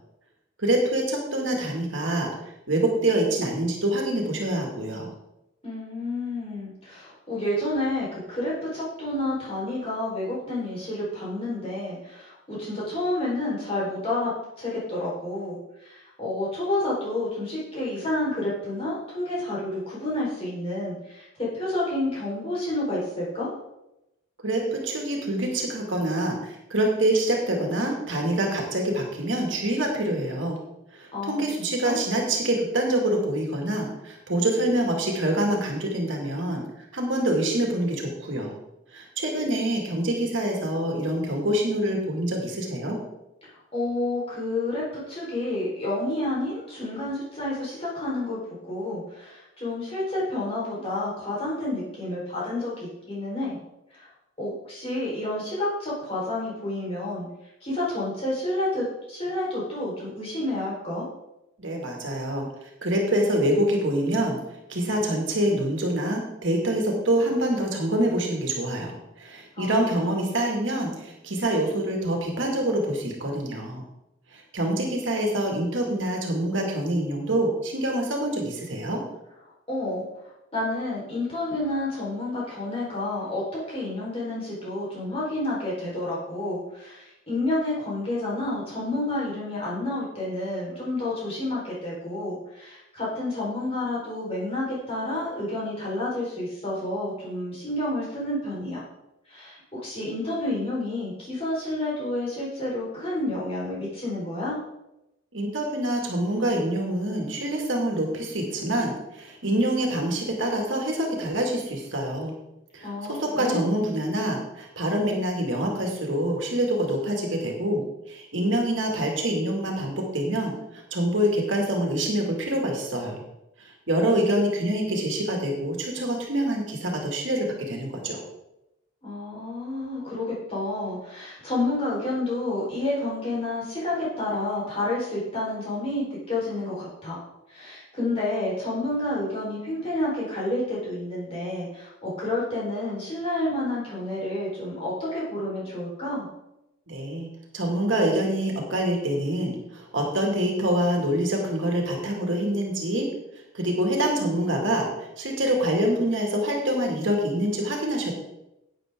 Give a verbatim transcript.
그래프의 척도나 단위가 왜곡되어 있진 않는지도 확인해 보셔야 하고요. 음. 어, 예전에 그 그래프 척도나 단위가 왜곡된 예시를 봤는데, 어, 진짜 처음에는 잘 못 알아채겠더라고. 어, 초보자도 좀 쉽게 이상한 그래프나 통계 자료를 구분할 수 있는 대표적인 경고 신호가 있을까? 그래프 축이 불규칙하거나 그럴 때 시작되거나 단위가 갑자기 바뀌면 주의가 필요해요. 통계 아, 수치가 진짜? 지나치게 극단적으로 보이거나 보조 설명 없이 결과만 강조된다면 한 번 더 의심해 보는 게 좋고요. 최근에 경제 기사에서 이런 경고 신호를 보인 적 있으세요? 어, 그래프 축이 영이 아닌 중간 숫자에서 시작하는 걸 보고 좀 실제 변화보다 과장된 느낌을 받은 적이 있기는 해. 어, 혹시 이런 시각적 과장이 보이면 기사 전체 신뢰도, 신뢰도도 좀 의심해야 할까? 네, 맞아요. 그래프에서 왜곡이 보이면 기사 전체의 논조나 데이터 해석도 한 번 더 점검해 보시는 게 좋아요. 이런 경험이 아, 쌓이면 기사 요소를 더 비판적으로 볼 수 있거든요. 경제 기사에서 인터뷰나 전문가 견해 인용도 신경을 써본 적 있으세요? 어, 나는 인터뷰나 전문가 견해가 어떻게 인용되는지도 좀 확인하게 되더라고. 익명의 관계자나 전문가 이름이 안 나올 때는 좀 더 조심하게 되고, 같은 전문가라도 맥락에 따라 의견이 달라질 수 있어서 좀 신경을 쓰는 편이야. 혹시 인터뷰 인용이 기사 신뢰도에 실제로 큰 영향을 미치는 거야? 인터뷰나 전문가 인용은 신뢰성을 높일 수 있지만 인용의 방식에 따라서 해석이 달라질 수 있어요. 아, 소속과 그래? 전문 분야나 발언 맥락이 명확할수록 신뢰도가 높아지게 되고, 익명이나 발췌 인용만 반복되면 정보의 객관성을 의심해 볼 필요가 있어요. 여러 의견이 균형 있게 제시가 되고 출처가 투명한 기사가 더 신뢰를 받게 되는 거죠. 아, 그러겠다. 전문가 의견도 이해관계나 시각에 따라 다를 수 있다는 점이 느껴지는 것 같아. 근데 전문가 의견이 팽팽하게 갈릴 때도 있는데, 어, 그럴 때는 신뢰할 만한 견해를 좀 어떻게 고르면 좋을까? 네, 전문가 의견이 엇갈릴 때는 어떤 데이터와 논리적 근거를 바탕으로 했는지, 그리고 해당 전문가가 실제로 관련 분야에서 활동한 이력이 있는지 확인하셔야 돼요.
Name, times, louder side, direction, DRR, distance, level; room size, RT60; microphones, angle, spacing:
voice 1, 0.6-2.3 2.7-5.1 24.4-30.6 30.9-36.6 36.9-38.5 38.9-43.0 61.6-62.5 62.8-64.4 64.7-73.8 74.3-79.0 105.3-112.3 112.7-117.8 118.1-123.2 123.6-128.2 146.9-153.1 153.5-158.1, right 1 dB, 70° right, 1 dB, 2.3 m, -26 dB
voice 2, 5.6-23.5 31.1-31.4 31.8-32.0 43.7-53.6 53.9-54.1 54.4-57.3 57.6-61.1 69.5-70.2 79.7-80.0 80.5-98.9 99.3-104.6 112.8-113.6 129.0-137.2 137.5-146.3, left 1 dB, 30° left, -6 dB, 4.4 m, -30 dB
10.5 x 9.0 x 3.7 m, 0.89 s
head